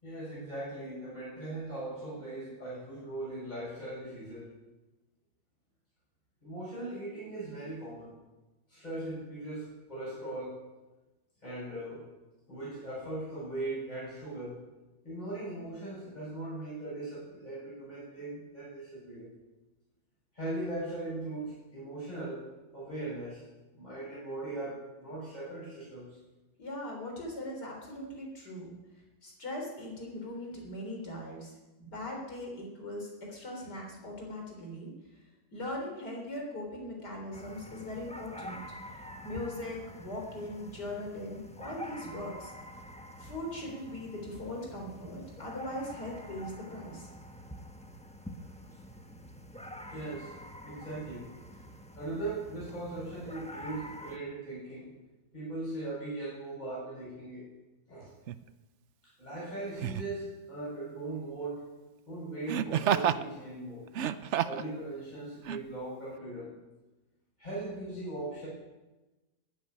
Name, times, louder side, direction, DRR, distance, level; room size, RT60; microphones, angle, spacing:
voice 1, 0.0-4.5 6.4-8.1 8.7-10.6 11.4-12.1 12.5-14.6 15.0-19.3 20.3-22.4 22.7-23.4 23.7-26.2 49.9-50.4 50.6-51.3 52.0-54.9 55.3-57.5 57.9-58.1 59.0-61.7 62.1-63.9 64.4-66.6 67.4-68.5, right 2 dB, 20° left, -7 dB, 7.5 m, -39 dB
voice 2, 26.6-28.8 29.2-34.9 35.5-38.6 39.2-42.5 43.2-47.1, left 1 dB, 65° left, 0 dB, 4.4 m, -40 dB
sound 1, 37.3-54.2, equal, 5° left, 1.0 m, -47 dB
Laughter, 58.3-58.4 59.8-60.1 62.5-63.2 63.9-64.7 65.4-65.6, right 9 dB, 70° right, 0.6 m, -29 dB
15.0 x 9.7 x 9.6 m, 1.1 s
omnidirectional pair, 1.9 m